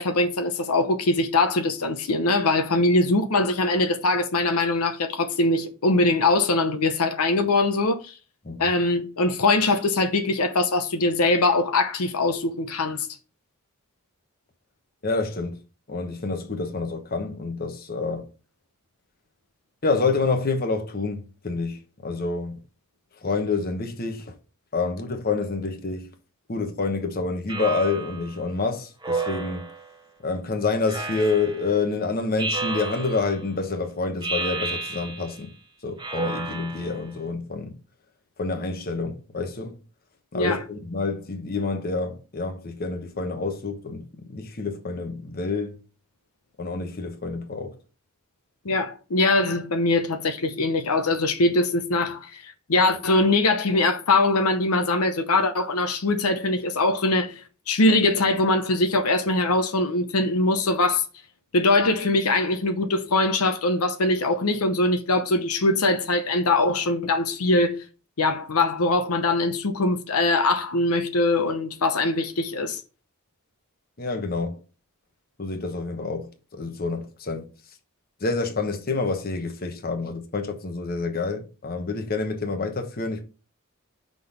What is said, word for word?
verbringst, dann ist das auch okay, sich da zu distanzieren, ne? Weil Familie sucht man sich am Ende des Tages meiner Meinung nach ja trotzdem nicht unbedingt aus, sondern du wirst halt reingeboren so. Mhm. Ähm, und Freundschaft ist halt wirklich etwas, was du dir selber auch aktiv aussuchen kannst. Ja, das stimmt. Und ich finde das gut, dass man das auch kann. Und das äh, ja, sollte man auf jeden Fall auch tun, finde ich. Also Freunde sind wichtig, ähm, gute Freunde sind wichtig. Gute Freunde gibt es aber nicht überall und nicht en masse. Deswegen ähm, kann sein, dass für äh, einen anderen Menschen der andere halt ein besserer Freund ist, weil die ja besser zusammenpassen. So von der Ideologie her und so und von, von der Einstellung, weißt du? Aber ja. Ich bin halt jemand, der ja, sich gerne die Freunde aussucht und nicht viele Freunde will und auch nicht viele Freunde braucht. Ja, ja, sieht bei mir tatsächlich ähnlich aus. Also spätestens nach ja, so negativen Erfahrungen, wenn man die mal sammelt, so gerade auch in der Schulzeit, finde ich, ist auch so eine schwierige Zeit, wo man für sich auch erstmal herausfinden muss, so was bedeutet für mich eigentlich eine gute Freundschaft und was will ich auch nicht und so. Und ich glaube, so die Schulzeit zeigt einem da auch schon ganz viel, ja, worauf man dann in Zukunft äh, achten möchte und was einem wichtig ist. Ja, genau. So sehe ich das auf jeden Fall auch. Also zu hundert Prozent. Sehr, sehr spannendes Thema, was Sie hier gepflegt haben. Also Freundschaften sind so sehr, sehr geil. Ähm, würde ich gerne mit dir mal weiterführen. Ich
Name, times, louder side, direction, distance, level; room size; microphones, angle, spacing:
voice 1, 0.0-8.1 8.6-13.1 40.3-40.6 48.6-61.0 61.5-67.8 68.2-72.8, left 2 dB, 90° left, 0.8 m, -22 dB
voice 2, 15.0-15.6 15.9-18.3 19.8-22.6 23.2-24.3 24.7-26.1 26.5-29.7 30.2-35.5 35.8-37.7 38.4-39.7 40.3-45.8 46.6-47.8 74.0-74.6 75.4-77.5 78.2-83.2, left 3 dB, 45° left, 1.1 m, -28 dB
Speech synthesizer, 27.5-28.3 29.0-29.9 30.9-31.7 32.4-33.4 34.2-35.4 36.0-37.0, right 3 dB, 20° right, 0.8 m, -31 dB
5.8 x 3.9 x 5.0 m
head